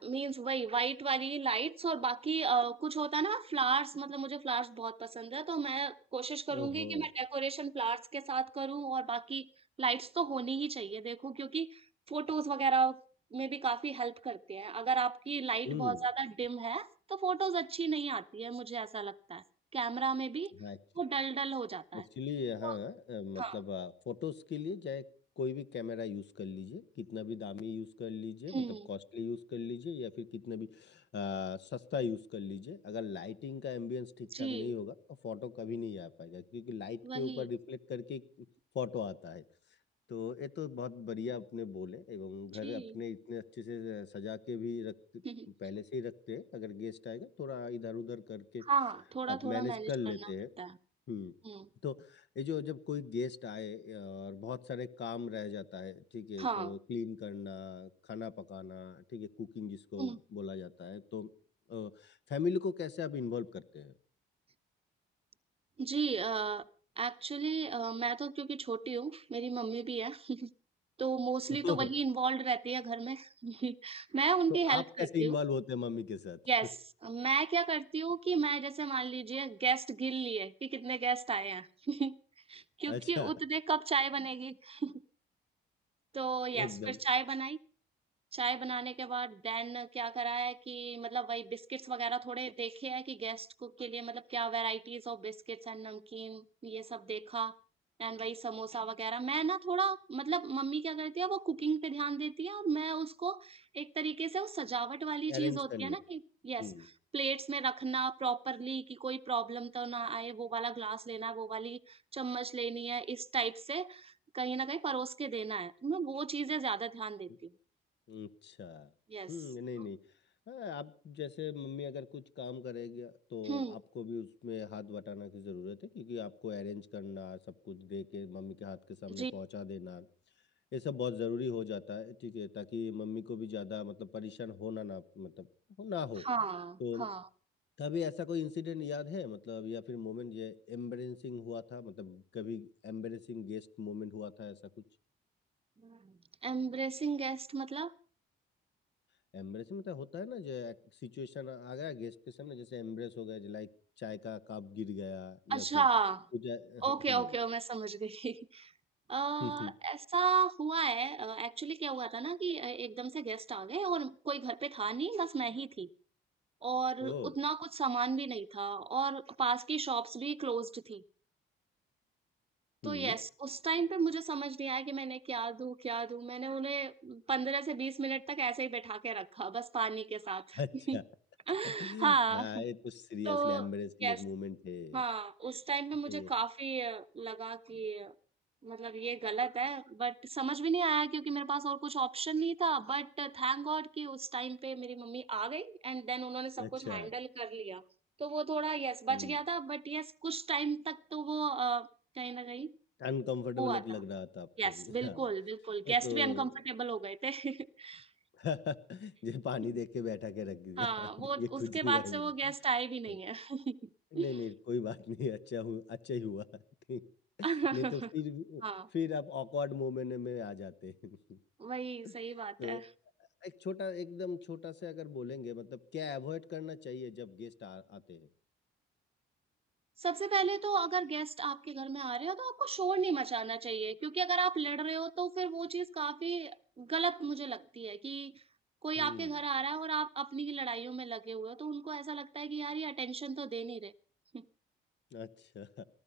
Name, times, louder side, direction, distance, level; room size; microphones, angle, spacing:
voice 1, 0.0-9.5 9.8-13.0 13.3-19.4 19.7-20.5 21.0-22.0 22.6-22.8 23.4-23.6 28.5-28.9 34.3-34.7 37.0-37.4 42.6-43.0 45.2-45.5 48.7-49.9 50.2-50.3 50.6-50.8 51.4-51.7 56.4-56.7 60.0-60.2 65.8-66.7 67.0-70.5 71.0-75.3 76.5-76.8 77.0-82.1 82.5-85.0 86.1-87.6 88.3-97.6 98.0-106.7 107.1-117.5 119.1-119.3 123.4-123.8 129.2-129.3 136.2-137.3 145.8-146.1 146.4-147.9 155.5-156.2 156.8-158.7 159.1-165.9 166.6-171.0 172.8-180.6 180.9-181.0 181.5-182.6 183.3-183.7 184.0-184.2 184.9-188.1 188.6-197.8 198.2-201.9 202.1-202.8 203.6-203.8 204.6-208.1 209.6-209.8 210.8-213.8 214.1-214.3 217.4-218.1 218.6-218.9 221.6-222.8 230.0-238.4 238.8-243.9 244.3-244.4, right 5 dB, 30° right, 0.8 m, -34 dB
voice 2, 6.5-7.1 15.6-16.0 20.6-20.8 21.9-25.0 25.4-34.9 35.2-38.5 38.7-39.4 40.1-45.2 45.6-48.6 49.3-50.5 51.1-51.3 51.8-61.3 61.7-63.9 71.6-71.9 74.5-76.4 82.9-83.3 86.5-87.0 105.3-106.0 106.6-106.9 117.3-117.4 118.1-118.9 119.3-120.0 120.5-127.4 127.6-130.1 130.7-135.5 135.8-136.2 136.8-137.1 137.8-144.6 149.3-150.7 151.0-153.7 154.0-155.8 156.3-157.3 159.4-159.7 167.0-167.3 172.8-173.2 180.5-181.0 181.6-185.0 186.1-186.3 196.6-197.1 199.1-199.4 203.0-205.3 205.8-206.5 208.3-212.3 214.1-216.6 216.9-217.0 217.4-218.6 218.9-221.4 222.0-222.1 222.6-222.8 223.4-228.3 239.0-239.3 245.1-245.8, left 6 dB, 60° left, 1.2 m, -39 dB
19.5 x 13.0 x 5.5 m
cardioid pair, 90°, 20 cm